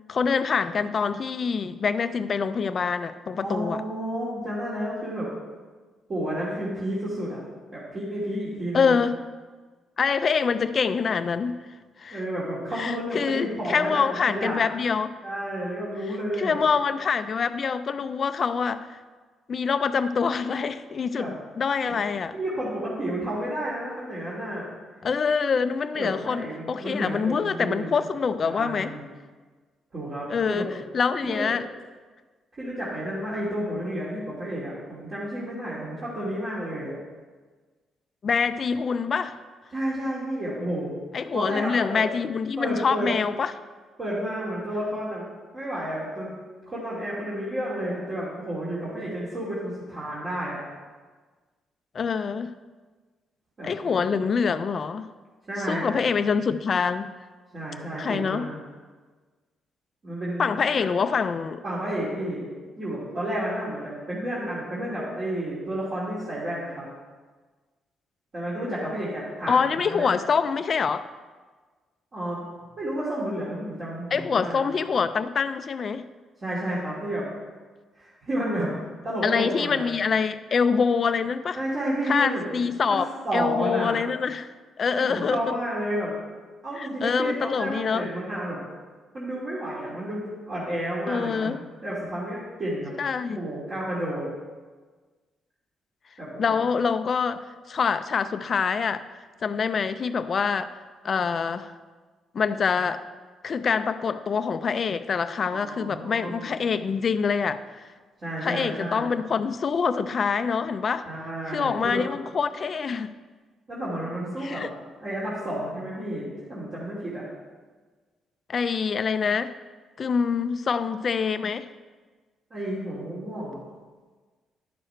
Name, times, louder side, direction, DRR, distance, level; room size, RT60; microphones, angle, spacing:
voice 1, 0.1-3.8 8.7-9.2 10.0-11.6 12.0-12.2 12.8-15.1 16.4-19.0 19.5-22.3 25.0-28.9 30.3-30.7 30.9-31.6 38.2-39.4 41.1-43.5 51.9-52.5 53.6-55.1 55.7-57.1 58.0-58.5 60.4-61.6 69.5-71.1 74.1-76.1 79.2-81.6 82.1-85.4 86.8-88.1 91.1-91.6 93.0-93.4 96.4-99.1 99.4-100.7 101.0-101.7 102.3-103.1 103.4-107.6 108.4-111.1 111.5-113.1 114.4-114.7 118.5-119.5 120.0-121.7, left 5 dB, 45° left, 12 dB, 0.5 m, -25 dB
voice 2, 3.4-5.3 6.1-7.4 7.7-9.0 12.1-14.7 15.2-16.6 21.2-21.3 21.8-22.0 22.3-24.7 25.9-28.0 28.4-29.0 29.9-30.7 31.3-31.5 32.6-37.0 39.7-40.9 41.3-42.0 42.6-43.1 44.0-45.3 45.5-46.3 46.7-50.6 53.6-53.7 54.0-54.1 55.5-56.0 57.5-58.5 60.0-60.9 61.6-62.5 62.8-66.8 68.3-70.1 72.1-72.4 72.8-74.6 76.4-77.3 77.9-78.7 79.0-79.9 81.6-82.6 82.9-83.0 83.2-84.0 84.9-86.1 86.6-88.6 89.1-91.5 91.8-93.0 93.3-94.3 96.2-96.6 105.5-106.5 108.2-109.1 111.1-112.1 113.7-114.6 115.0-117.2 122.5-123.6, right 1 dB, 40° right, -8 dB, 2.6 m, -31 dB
11.0 x 6.4 x 4.5 m, 1.4 s
cardioid pair, 90°, 0 cm